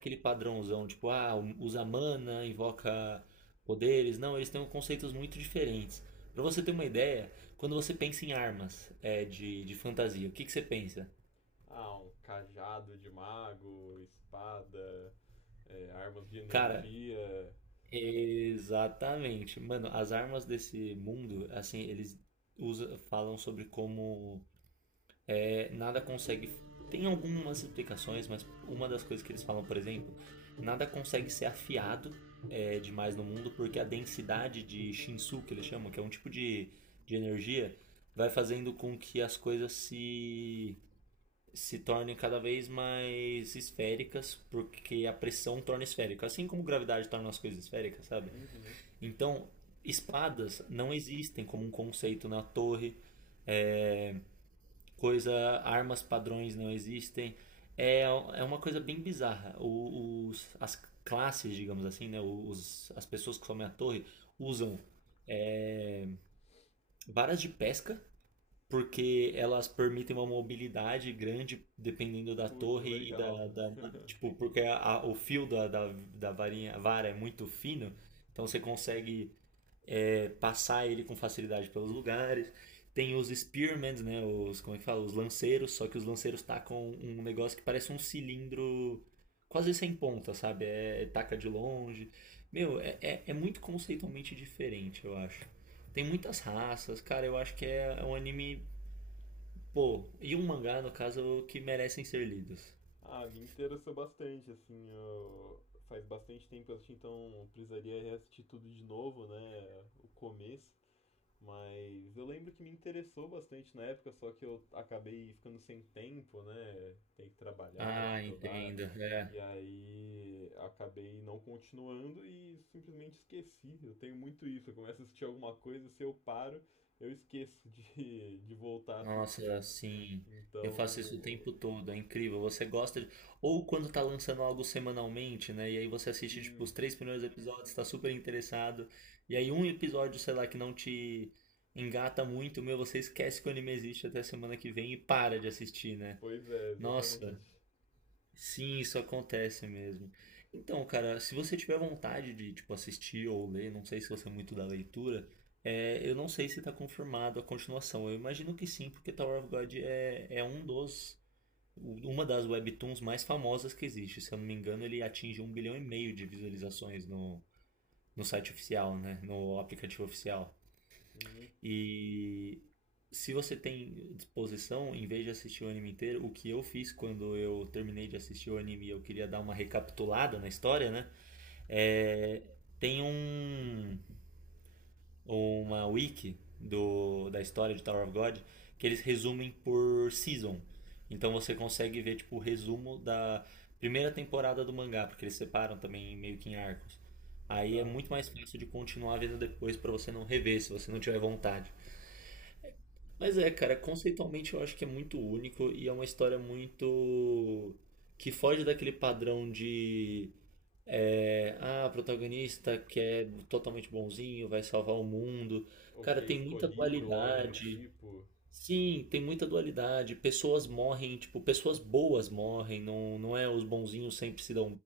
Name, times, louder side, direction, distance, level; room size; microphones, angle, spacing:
voice 1, 0.0-3.3 3.7-11.1 16.5-16.9 17.9-22.2 22.6-24.4 25.3-26.5 26.9-30.3 30.6-32.2 32.5-36.8 37.1-37.8 38.2-40.8 41.5-49.5 49.8-53.0 53.5-54.2 55.0-57.5 57.8-60.8 61.1-64.8 65.3-66.2 67.1-68.1 68.7-78.0 78.4-79.3 79.9-89.0 89.5-95.5 95.9-98.7 99.7-102.7 117.8-119.3 129.0-130.3 130.6-141.3 141.8-146.2 146.8-147.4 148.4-155.3 155.6-161.1 161.8-167.4 168.2-170.5 171.2-171.3 171.6-172.6 173.1-182.5 182.8-184.2 185.3-190.8 191.1-196.8 197.5-202.7 203.2-207.8 208.2-210.3 210.9-217.8 218.6-224.8, right 4 dB, 45° right, 0.6 m, -36 dB
voice 2, 11.7-15.1 15.7-17.6 48.3-48.8 66.5-66.7 72.5-74.2 103.0-105.6 105.9-109.9 110.2-110.7 111.4-118.7 119.3-126.6 127.0-129.7 130.3-131.5 136.3-136.7 146.2-147.6 171.1-171.5 197.7-198.0 215.9-218.3, left 2 dB, 30° left, 0.6 m, -48 dB
sound 1, 25.9-36.0, right 1 dB, 85° right, 1.0 m, -50 dB
3.8 x 3.5 x 3.2 m
head